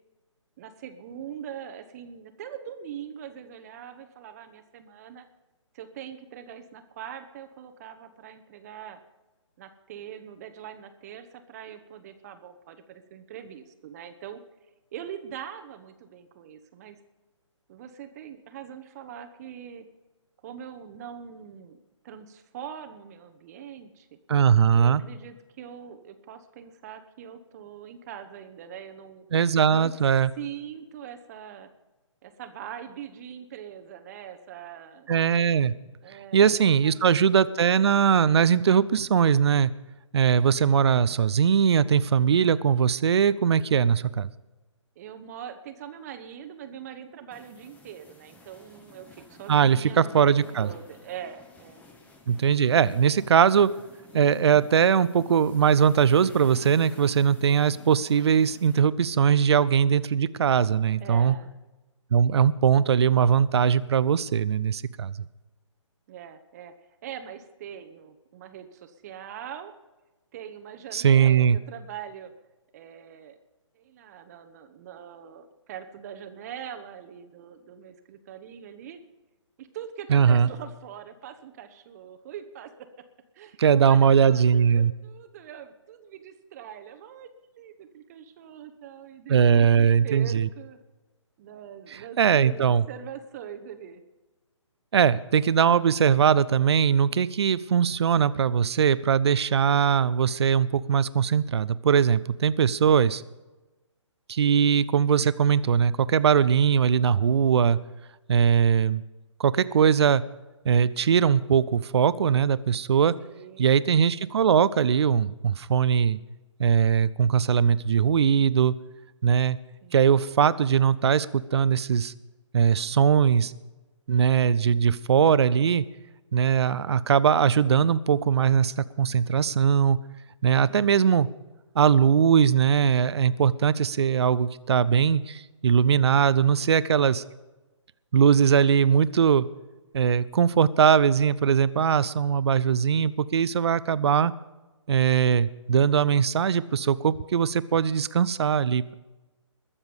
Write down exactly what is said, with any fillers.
Na segunda, assim, até no domingo, às vezes eu olhava e falava, ah, minha semana, se eu tenho que entregar isso na quarta, eu colocava para entregar na ter, no deadline na terça, para eu poder falar, bom, pode aparecer um imprevisto, né? Então, eu lidava muito bem com isso, mas você tem razão de falar que, como eu não transformo o meu ambiente, eu Aham. acredito que eu, eu posso pensar que eu estou em casa ainda, né? Eu não, não Exato, é. sinto essa, essa vibe de empresa, né? Essa, É. E é, assim, isso ajuda adrenalina. até na nas interrupções, né. Eh, você mora sozinha, tem família com você, como é que é na sua casa? Eu moro, tem só meu marido, mas meu marido trabalha o dia inteiro, né? Então eu fico Ah, ele sozinha fica no fora de casa. computador. É, é. Entendi. É, nesse caso, é é até um pouco mais vantajoso para você, né, que você não tem as possíveis interrupções de alguém dentro de casa, né, então É. é um é um ponto ali, uma vantagem para você, né, nesse caso. É, é. É, mas tenho uma rede social, tenho uma janela que eu Sim. trabalho, eh, bem na na na na perto da janela ali do do meu escritorinho ali, e tudo que acontece lá Aham. fora, passa um cachorro e passa Quer dar uma olhadinha. olha, tudo meu tudo me distrai, né. "Ai, que lindo aquele cachorro", e tal, e de repente eu me É, entendi. perco nas nas É, minhas então observações ali. é, tem que dar uma observada também no que que funciona para você, para deixar você um pouco mais concentrada. Por exemplo, tem pessoas que, como você comentou, né, qualquer barulhinho ali na rua, eh, qualquer coisa, eh, tira um pouco o foco, né, da pessoa, e aí tem Sim. gente que coloca ali um um fone, eh, com cancelamento de ruído, né, que aí o Sim. fato de não estar escutando esses, eh, sons, né, de de fora ali, né, a acaba ajudando um pouco mais nessa concentração, né, até mesmo a luz, né, é importante ser algo que está bem iluminado, não ser aquelas luzes ali muito, eh, confortávelzinha, por exemplo, ah, só um abajurzinho, porque isso vai acabar, eh, dando a mensagem para o seu corpo que você pode descansar ali.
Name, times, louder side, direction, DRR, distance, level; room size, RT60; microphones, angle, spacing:
voice 1, 0.6-5.3 5.7-9.0 9.6-14.4 14.9-17.0 17.7-19.8 20.4-21.8 22.0-24.1 24.7-29.3 29.7-29.9 30.4-31.7 32.2-35.1 36.0-37.2 45.0-51.8 61.0-61.5 66.1-66.7 67.0-69.7 70.3-72.3 72.7-73.4 73.7-79.0 79.6-82.7 83.3-90.8 91.4-94.0 113.2-113.8 119.8-120.2, right 9 dB, 30° right, 9 dB, 1.0 m, -42 dB
voice 2, 24.3-25.0 29.3-30.3 35.1-35.7 36.3-39.7 40.1-44.3 49.5-50.7 52.3-53.7 54.1-61.3 62.1-65.2 70.9-71.6 80.1-80.5 83.6-84.9 89.3-90.5 92.2-92.8 94.9-103.2 104.3-107.8 108.3-109.0 109.4-110.2 110.7-113.1 113.6-116.2 116.6-118.7 119.2-119.6 119.9-122.1 122.5-123.5 124.1-125.8 126.3-130.0 130.4-131.3 131.8-137.2 138.1-139.5 139.9-144.3 144.9-148.9, right 7 dB, 60° right, 18 dB, 0.6 m, -21 dB
sound 1, 47.3-58.8, left 2 dB, 10° left, 1.2 m, -51 dB
21.5 x 7.2 x 5.2 m, 1.1 s
figure-of-eight pair, 145°, 16 cm